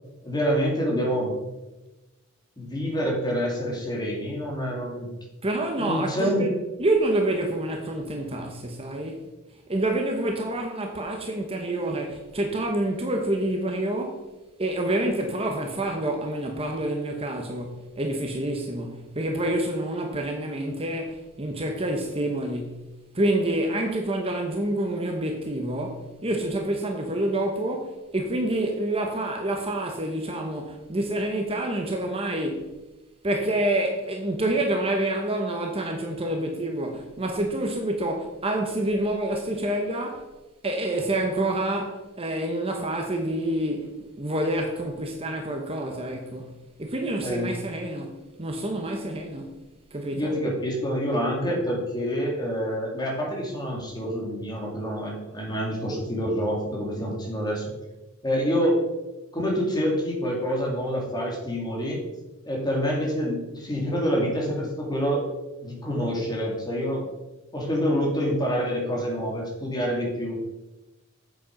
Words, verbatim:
Veramente dobbiamo vivere per essere sereni, non, non- Però no, non c'è un... acconte- io non lo vedo come un accontentarsi, sai? E lo vedo come trovare una pace interiore, cioè trovi un tuo equilibrio e ovviamente però per farlo, almeno parlo del mio caso, è difficilissimo, perché poi io sono uno perennemente in cerca di stimoli. Quindi anche quando raggiungo un mio obiettivo, io sto già pensando a quello dopo e quindi la, fa- la fase, diciamo, di serenità non ce l'ho mai perché in teoria dovrei averla una volta raggiunto l'obiettivo, ma se tu subito alzi di nuovo l'asticella e, e sei ancora eh, in una fase di voler conquistare qualcosa, ecco. E quindi non sei mai eh, sereno, non sono mai sereno, Io ti capito? capisco, io anche perché, eh, beh, a parte che sono ansioso di mio, non, non è, non è- non è un discorso filosofico come stiamo facendo adesso. Eh, io, come tu cerchi qualcosa nuovo da fare, stimoli, eh, per me invece il significato della vita è sempre stato quello di conoscere. Cioè, io ho sempre voluto imparare delle cose nuove, studiare di più.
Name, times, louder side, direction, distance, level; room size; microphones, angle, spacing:
voice 1, 0.2-1.3 2.6-5.1 5.8-6.5 47.2-47.5 50.1-57.7 58.2-58.8 59.3-62.0 62.5-65.3 65.6-67.1 67.5-70.4, equal, 20° left, 2.5 m, -27 dB
voice 2, 5.4-6.5 6.8-9.2 9.7-14.2 14.6-22.9 23.1-32.7 33.2-40.3 40.6-49.6 49.9-50.3, right 1 dB, 25° right, 1.0 m, -27 dB
8.2 x 7.3 x 5.1 m
head